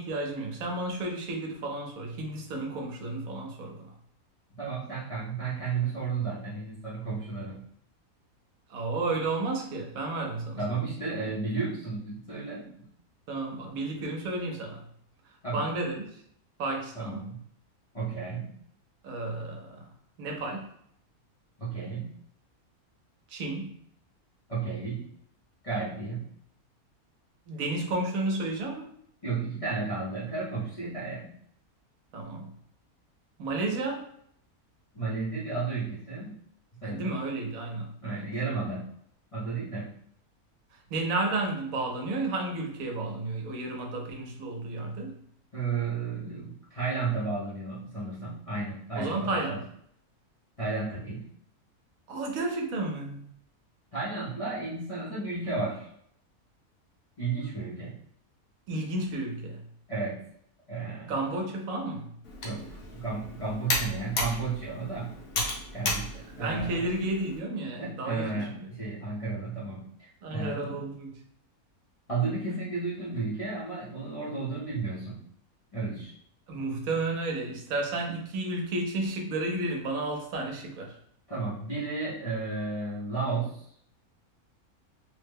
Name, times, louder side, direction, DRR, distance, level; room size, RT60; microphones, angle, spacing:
voice 1, 0.0-3.9 8.7-10.6 13.3-14.8 15.5-16.1 16.6-17.2 19.0-19.9 20.2-20.7 23.3-23.8 27.5-28.9 32.1-32.5 33.4-34.1 36.8-38.2 40.9-45.1 49.0-49.6 52.1-53.3 58.7-59.6 61.1-62.1 66.3-68.3 70.2-71.2 76.5-80.9, right 2 dB, 75° right, 1 dB, 1.1 m, -32 dB
voice 2, 4.6-7.6 10.6-12.9 15.4-15.7 16.9-17.4 17.9-18.5 21.6-22.1 24.5-25.1 25.6-26.3 29.2-31.3 34.9-36.4 36.8-37.2 38.0-38.9 39.3-39.9 45.5-49.6 50.6-51.2 53.9-55.9 57.2-58.0 59.9-60.2 60.7-61.1 62.4-65.1 65.7-66.1 66.4-66.9 67.6-70.9 72.1-75.2 75.7-76.1 81.3-83.7, right 4 dB, 35° left, -9 dB, 0.6 m, -33 dB
Computer keyboard, 62.2-67.4, left 2 dB, 70° left, 1.2 m, -34 dB
3.0 x 2.1 x 3.4 m, 0.66 s
omnidirectional pair, 1.5 m